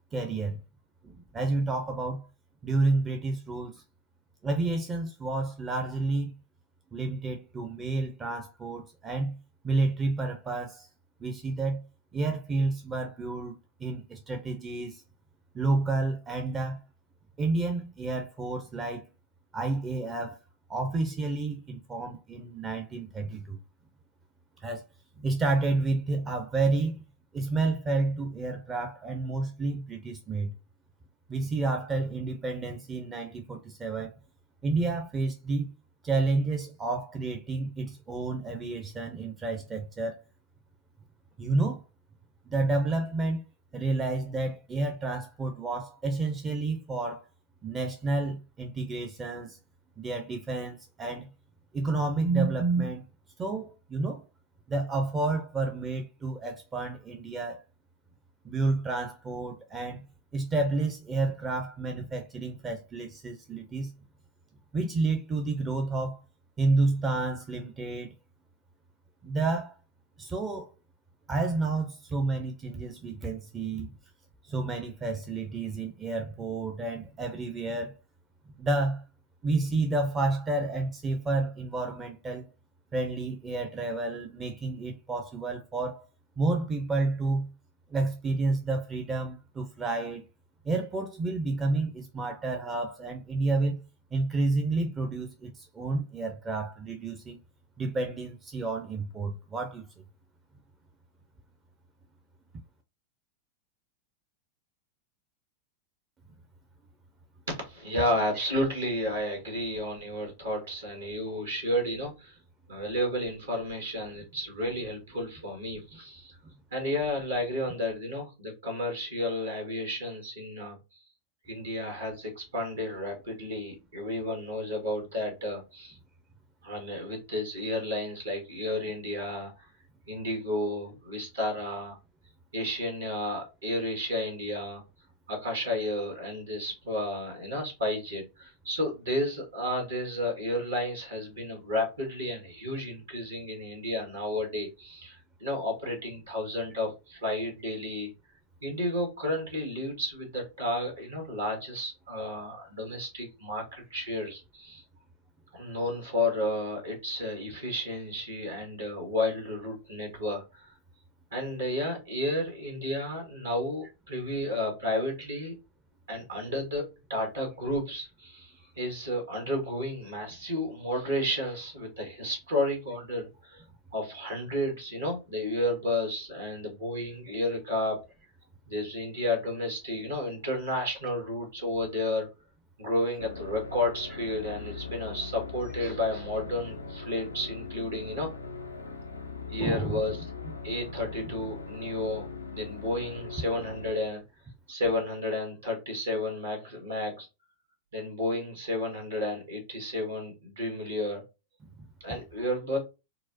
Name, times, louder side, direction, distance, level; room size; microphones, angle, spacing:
voice 1, 0.1-0.6 1.0-2.3 2.6-3.8 4.4-6.3 6.9-9.4 9.6-10.9 11.2-11.8 12.1-15.0 15.5-16.8 17.4-19.1 19.5-20.4 20.7-23.6 24.6-24.8 25.2-27.0 27.3-30.5 31.3-34.2 34.6-35.7 36.0-40.1 41.4-41.8 42.5-43.4 43.7-47.2 47.6-49.6 50.0-51.3 51.7-53.0 53.4-54.2 54.7-57.6 58.4-60.1 60.3-63.9 64.7-66.2 66.6-68.1 69.2-69.7 70.2-70.7 71.3-73.9 74.4-77.9 78.5-79.0 79.4-82.5 82.9-86.1 86.4-87.5 87.9-90.2 90.6-93.8 94.1-97.4 97.8-99.8 189.6-190.0, right 3 dB, 20° right, 0.6 m, -30 dB
voice 2, 107.5-112.4 112.7-116.4 116.7-120.8 121.5-126.0 126.6-129.7 130.1-132.0 132.5-134.8 135.3-148.1 148.6-154.8 155.5-160.7 161.3-165.5 166.1-173.6 173.9-178.0 178.7-182.3 182.8-188.3 189.5-190.2 190.6-192.2 192.5-194.2 194.7-197.3 197.9-201.2 202.0-202.8, left 1 dB, 70° right, 1.7 m, -32 dB
sound 1, 183.2-193.9, left 4 dB, 80° left, 0.4 m, -40 dB
4.7 x 2.0 x 2.7 m
figure-of-eight pair, 90°, 0 cm